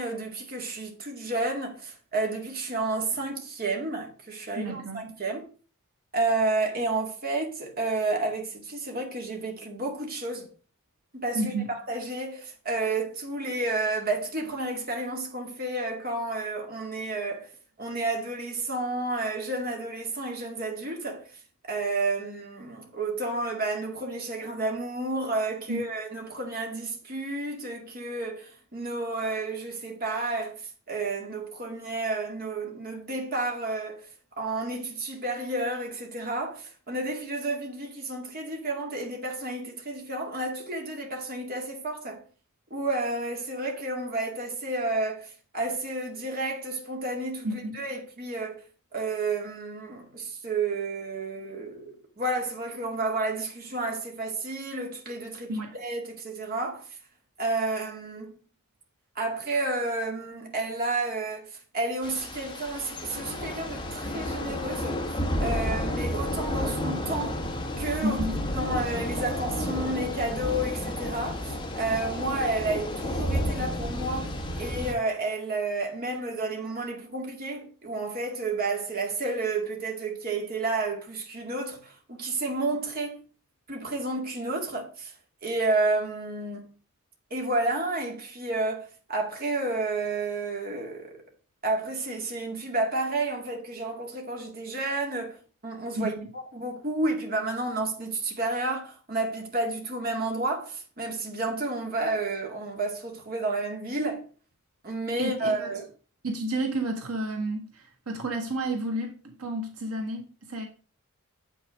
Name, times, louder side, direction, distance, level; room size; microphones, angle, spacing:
voice 1, 0.0-5.4 6.1-10.5 11.1-17.5 17.8-21.3 21.7-30.6 30.9-34.1 34.4-42.2 42.7-48.6 48.9-56.8 57.4-58.4 59.2-65.0 65.4-67.4 67.8-68.2 68.5-83.2 83.7-85.1 85.4-86.6 87.3-91.2 91.6-104.2 104.8-105.8, right 2 dB, 40° right, 2.2 m, -31 dB
voice 2, 4.5-5.1 11.3-11.7 25.7-25.8 47.4-47.8 55.5-55.7 68.0-68.4 95.9-96.3 105.2-105.7 106.2-110.7, right 1 dB, 80° right, 1.6 m, -31 dB
Thunder / Rain, 62.0-74.9, left 1 dB, 20° left, 1.3 m, -31 dB
8.3 x 6.1 x 5.1 m
head